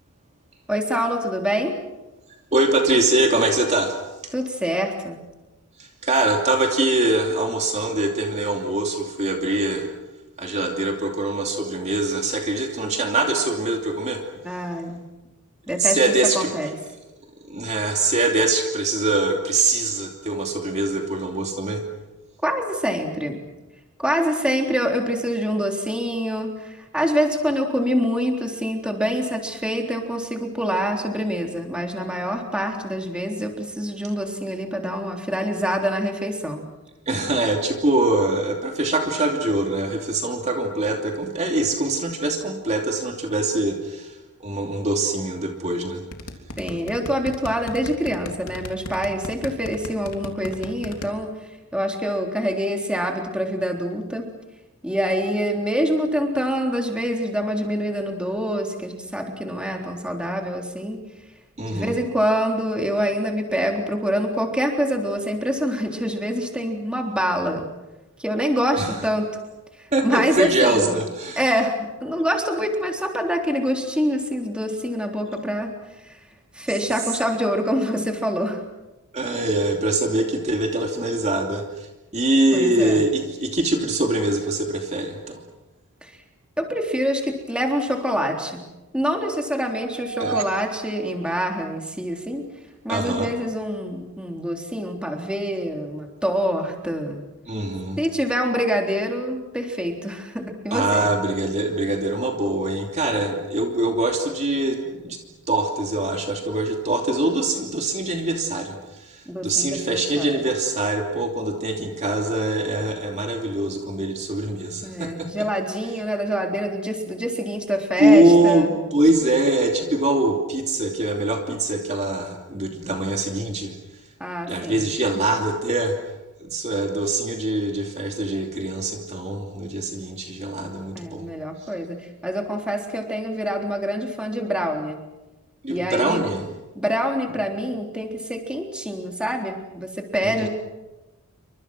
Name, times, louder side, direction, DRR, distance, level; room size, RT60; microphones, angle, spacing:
voice 1, 0.7-1.7 4.3-5.2 14.4-15.0 15.7-16.8 22.4-23.4 24.0-36.6 46.6-51.3 51.7-54.3 54.8-61.0 61.7-67.7 68.2-69.3 69.8-71.0 71.4-75.7 76.1-76.2 76.5-78.6 82.5-83.1 86.0-86.2 86.6-88.6 88.9-92.4 92.8-97.2 98.0-101.1 109.3-110.4 114.8-118.7 124.2-125.5 130.9-135.0 135.7-136.2 136.8-140.5, equal, 5° right, 2 dB, 3.6 m, -25 dB
voice 2, 2.5-4.0 5.8-9.9 10.4-14.2 15.8-16.5 17.5-21.8 37.1-46.0 61.6-61.9 68.8-69.0 69.9-71.4 79.1-81.9 82.1-85.4 90.2-90.4 92.9-93.3 97.5-98.0 100.7-105.2 105.5-115.5 118.0-123.8 124.5-126.0 126.4-131.3 131.6-131.7 135.6-136.4 140.2-140.5, right 2 dB, 30° right, 2 dB, 2.8 m, -23 dB
sound 1, 46.1-51.1, left 2 dB, 75° left, 3.3 m, -34 dB
Sound Design - Doorbell, 89.8-92.1, right 4 dB, 80° right, 2.4 m, -33 dB
29.5 x 25.5 x 6.2 m, 1.1 s
head